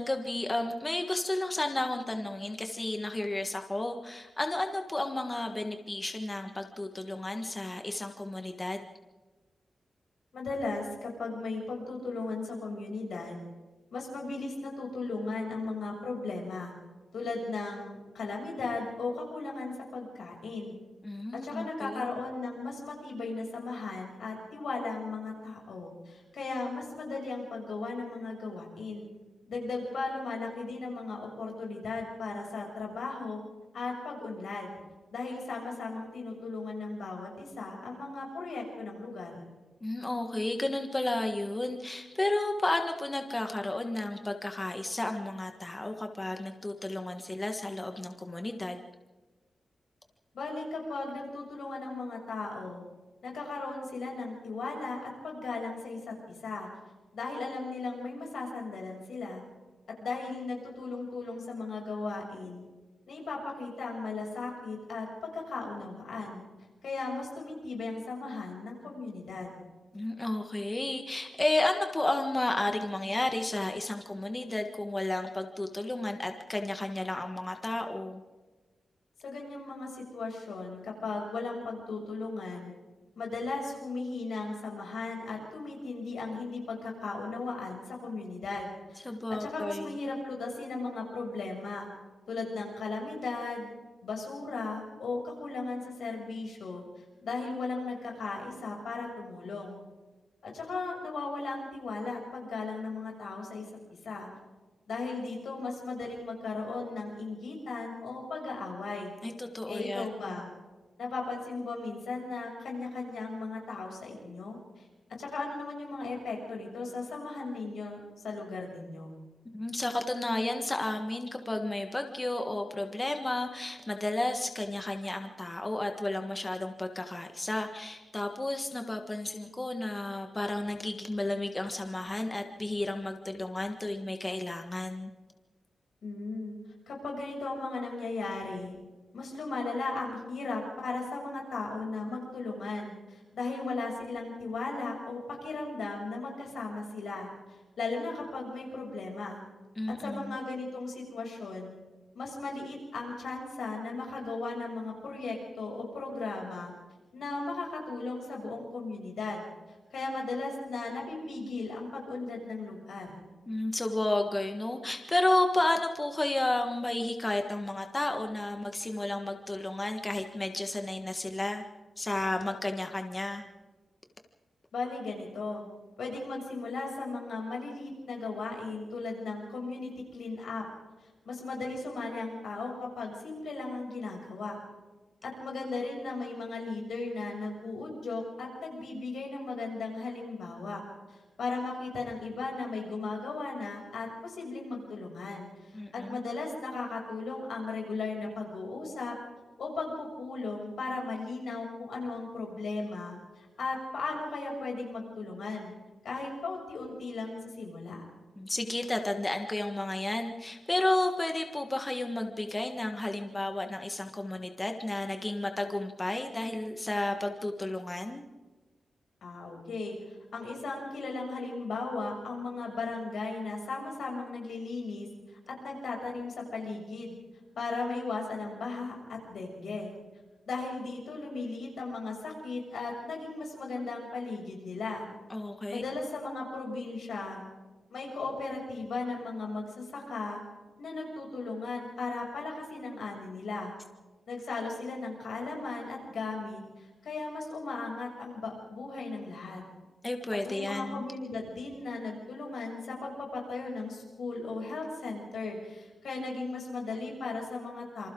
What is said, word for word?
Gabi, um, may gusto lang sana akong tanungin kasi na-curious ako. Ano-ano po ang mga benepisyo ng pagtutulungan sa isang komunidad? Madalas, kapag may pagtutulungan sa komunidad, mas mabilis natutulungan ang mga problema tulad ng kalamidad o kakulangan sa pagkain. Hmm, At saka okey. nagkakaroon ng mas matibay na samahan at tiwala ang mga tao. Kaya mas madali ang paggawa ng mga gawain. Dagdag pa, lumalaki din ang mga oportunidad para sa trabaho at pag-unlad dahil sama-samang tinutulungan ng bawat isa ang mga proyekto ng lugar. Hmm, okey, gano'n pala yun. Pero paano po nagkakaroon ng pagkakaisa ang mga tao kapag nagtutulungan sila sa loob ng komunidad? Bale kapag nagtutulungan ang mga tao, nagkakaroon sila ng tiwala at paggalang sa isa't isa dahil alam nilang may masasandalan sila at dahil nagtutulong-tulong sa mga gawain na ipapakita ang malasakit at pagkakaunawaan. Kaya mas tumitibay ang samahan ng komunidad. Hmm, okey. Eh, ano po ang maaaring mangyari sa isang komunidad kung walang pagtutulungan at kanya-kanya lang ang mga tao? Sa ganyang mga sitwasyon, kapag walang pagtutulungan, madalas humihina ang samahan at tumitindi ang hindi pagkakaunawaan sa komunidad. At saka mas Sabagay. mahirap lutasin ang mga problema tulad ng kalamidad, basura o kakulangan sa serbisyo dahil walang nagkakaisa para tumulong. At saka nawawala ang tiwala at paggalang ng mga tao sa isa't isa. Dahil dito, mas madaling magkaroon ng inggitan o pag-aaway. Ay, totoo Eh ikaw 'yan. ba? Napapansin mo ba minsan na kanya-kanya ang mga tao sa inyo? At saka ano naman yung mga epekto nito sa samahan ninyo sa lugar ninyo? Hmm, sa katunayan sa amin kapag may bagyo o problema, madalas kanya-kanya ang tao at walang masyadong pagkakaisa. Tapos napapansin ko na parang nagiging malamig ang samahan at bihirang magtulungan tuwing may kailangan. Hmm, kapag ganito ang mga nangyayari, mas lumalala ang hirap para sa mga tao na magtulungan dahil wala silang tiwala o pakiramdam na magkasama sila, lalo na kapag may problema. At sa mga Mm. ganitong sitwasyon, mas maliit ang tsansa na makagawa ng mga proyekto o programa na makakatulong sa buong komunidad. Kaya madalas na napipigil ang pag-unlad ng lugar. Hmm, sabagay 'no. Pero paano po kayang mahihikayat ang mga tao na magsimulang magtulungan kahit medyo sanay na sila sa magkanya-kanya? Bali ganito, pwedeng magsimula sa mga maliliit na gawain tulad ng community clean-up. Mas madali sumali ang tao kapag simple lang ang ginagawa. At maganda rin na may mga leader na nag-uudyok at nagbibigay ng magandang halimbawa para makita ng iba na may gumagawa na at posibleng magtulungan. At Mm. madalas nakakatulong ang regular na pag-uusap o pagpupulong para malinaw kung ano ang problema at paano kaya pwedeng magtulungan kahit paunti-unti lang sa simula. Sige, tatandaan ko yung mga 'yan. Pero puwede po ba kayong magbigay ng halimbawa ng isang komunidad na naging matagumpay dahil sa pagtutulungan? Ah, okay. Ang isang kilalang halimbawa, ang mga barangay na sama-samang naglilinis at nagtatanim sa paligid para maiwasan ang baha at dengue. Dahil dito lumiliit ang mga sakit at naging mas maganda ang paligid nila. Okey. Madalas sa mga probinsya, may kooperatiba ng mga magsasaka na nagtutulungan para palakasin ang ani nila. Nagsalo sila ng kaalaman at gamit, kaya mas umaangat ang ba- buhay ng lahat. Ay, At puwede may mga 'yan. komunidad din na nagtulungan sa pagpapatayo ng school o health center, kaya naging mas madali para sa mga tao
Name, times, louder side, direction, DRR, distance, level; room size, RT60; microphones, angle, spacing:
voice 1, 0.0-8.9 21.0-22.1 39.8-48.8 69.9-78.2 89.0-90.0 109.2-110.3 119.5-135.1 149.8-150.4 163.5-171.7 172.0-173.4 195.7-196.3 208.4-218.2 235.3-235.8 250.0-251.0, left 2 dB, 20° left, 5 dB, 1.6 m, -32 dB
voice 2, 10.3-13.4 13.9-16.7 17.1-20.8 21.3-29.1 29.5-33.4 33.7-34.7 35.1-39.5 50.3-52.8 53.2-56.7 57.1-59.4 59.9-62.6 63.1-66.4 66.8-69.6 79.2-82.7 83.2-91.9 92.3-93.7 94.0-99.8 100.4-103.7 104.0-104.3 104.9-109.1 109.7-110.5 111.0-114.9 115.2-119.2 136.0-136.6 136.9-138.7 139.1-149.4 149.9-151.8 152.1-156.7 157.1-159.5 159.9-163.2 174.7-175.6 176.0-180.6 181.0-184.6 185.2-190.8 191.1-199.2 199.6-205.7 206.0-208.0 219.2-227.1 227.6-229.9 230.5-235.1 235.7-237.4 237.9-240.4 240.8-243.7 244.3-249.6 250.5-258.1, left 3 dB, 85° left, -1 dB, 7.2 m, -37 dB
27.5 x 25.5 x 3.9 m, 1.3 s
wide cardioid pair, 110°, 0 cm